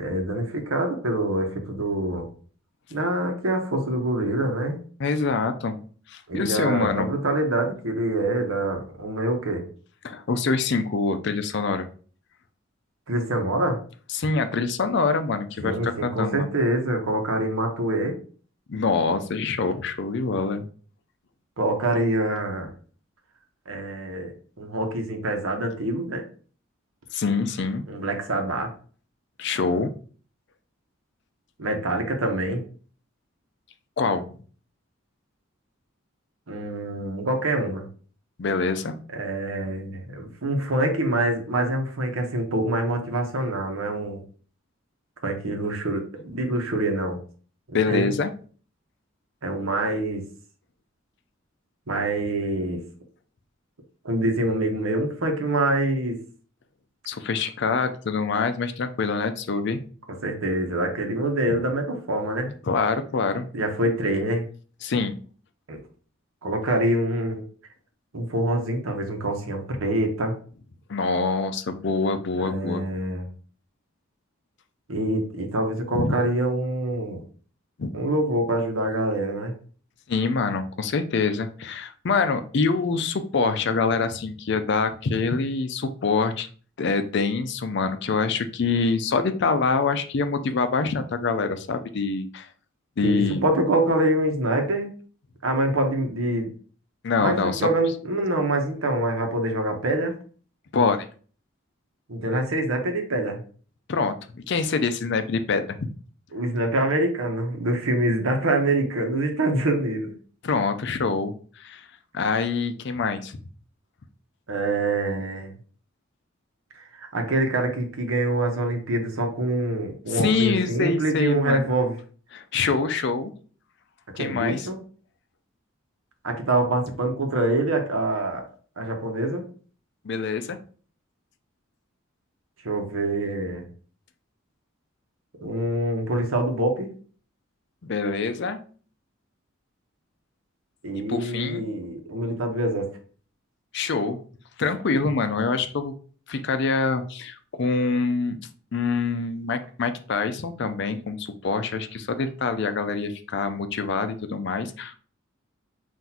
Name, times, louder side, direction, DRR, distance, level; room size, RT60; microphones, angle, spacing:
voice 1, 0.0-2.2 2.9-4.8 6.3-9.6 13.1-13.8 15.6-18.1 21.6-22.7 23.7-24.3 24.6-26.2 27.9-28.7 31.6-32.6 36.5-37.8 39.1-44.2 45.2-47.2 47.7-48.1 49.4-50.2 51.9-52.8 54.0-56.2 60.2-62.5 63.5-64.5 65.7-65.8 66.4-67.4 68.1-70.3 72.4-73.2 74.9-77.2 77.9-79.5 93.0-94.9 95.4-96.5 97.2-100.1 102.1-103.4 106.3-110.1 114.5-115.5 116.7-122.0 124.1-124.8 126.2-128.4 128.8-129.4 132.6-133.6 135.4-136.9 140.8-142.9, right 1 dB, 90° right, 4 dB, 1.0 m, -25 dB
voice 2, 5.0-5.8 6.1-7.1 10.0-11.9 14.1-16.5 18.7-20.7 27.1-27.8 29.4-29.9 34.0-34.3 38.4-39.0 47.7-48.3 57.1-59.8 61.5-61.6 62.7-63.5 64.8-65.2 70.9-72.8 75.9-76.2 77.8-77.9 80.1-86.5 86.8-92.5 93.0-93.4 97.0-97.7 100.7-101.1 103.9-105.9 110.4-111.9 112.1-113.4 120.1-121.6 122.3-123.3 124.2-124.7 130.0-130.6 137.8-138.6 141.1-141.7 143.7-144.2 144.6-145.9 146.3-148.4 148.7-154.9, left 4 dB, 60° left, 10 dB, 0.5 m, -25 dB
5.8 x 2.6 x 2.8 m, 0.42 s
head